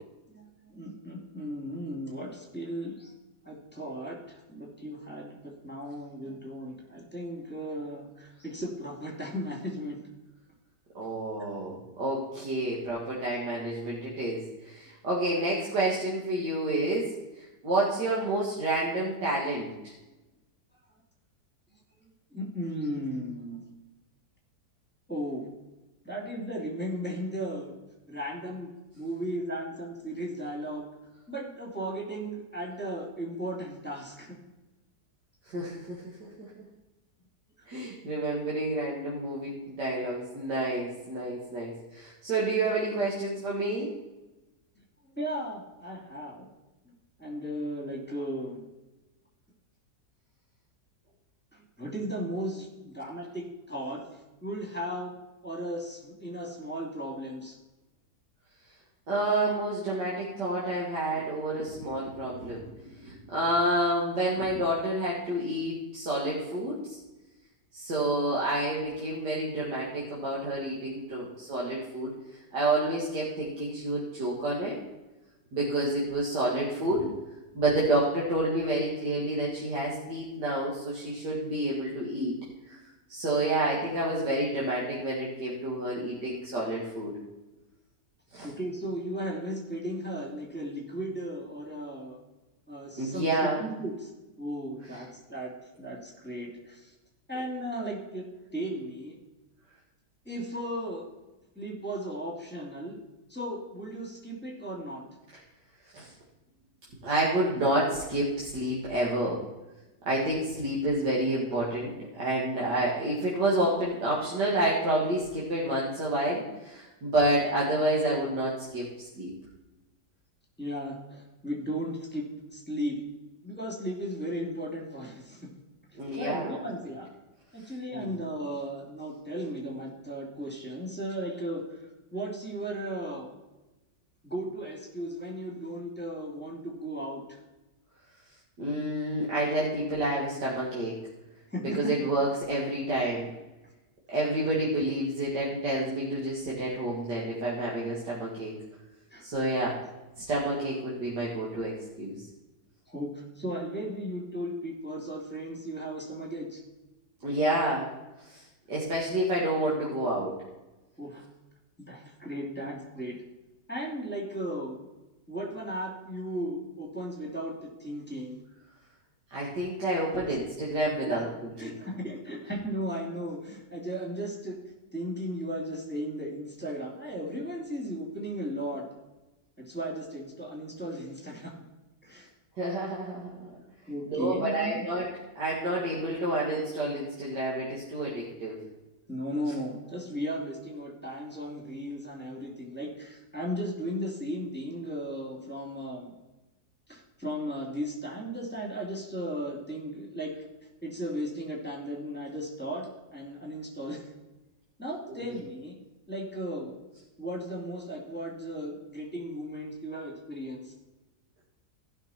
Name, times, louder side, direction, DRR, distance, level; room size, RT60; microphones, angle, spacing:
voice 1, 0.3-3.1 3.4-10.0 22.0-23.7 25.1-25.4 26.0-27.7 28.1-28.7 29.0-30.9 31.3-34.4 44.8-44.9 45.2-46.5 47.2-48.6 51.5-55.1 55.4-57.6 88.4-92.2 92.7-94.1 94.4-95.5 95.8-96.9 97.3-98.2 98.5-99.2 100.2-101.0 101.6-103.0 103.3-105.0 120.6-123.0 123.4-125.5 126.2-127.1 127.5-133.3 134.2-137.4 141.5-141.9 149.1-149.2 152.9-156.6 161.0-161.2 161.8-163.2 163.7-164.8 165.3-168.4 170.1-170.2 171.0-171.2 171.6-174.6 174.9-178.8 179.6-181.5 182.0-182.3 183.9-184.8 189.1-196.1 196.9-200.3 200.8-204.1 204.8-205.8 206.1-206.7 207.2-210.7, equal, 5° left, -1 dB, 2.7 m, -36 dB
voice 2, 10.9-19.7 35.5-36.6 37.7-43.9 59.1-67.0 67.7-72.1 72.5-74.8 75.5-77.1 77.5-82.3 82.7-82.8 83.1-87.2 88.3-88.5 93.0-93.6 105.9-106.1 107.0-109.4 110.1-111.9 112.2-119.3 126.0-126.6 127.9-128.1 138.6-141.0 141.6-143.3 144.1-148.5 149.2-149.8 150.2-151.7 152.0-152.2 157.2-157.9 158.2-158.4 158.7-160.4 169.3-171.7 182.6-183.6 184.1-185.1 185.4-188.6 205.1-205.4, right 1 dB, 80° right, -6 dB, 2.6 m, -29 dB
15.5 x 6.0 x 4.4 m, 1.0 s
omnidirectional pair, 1.8 m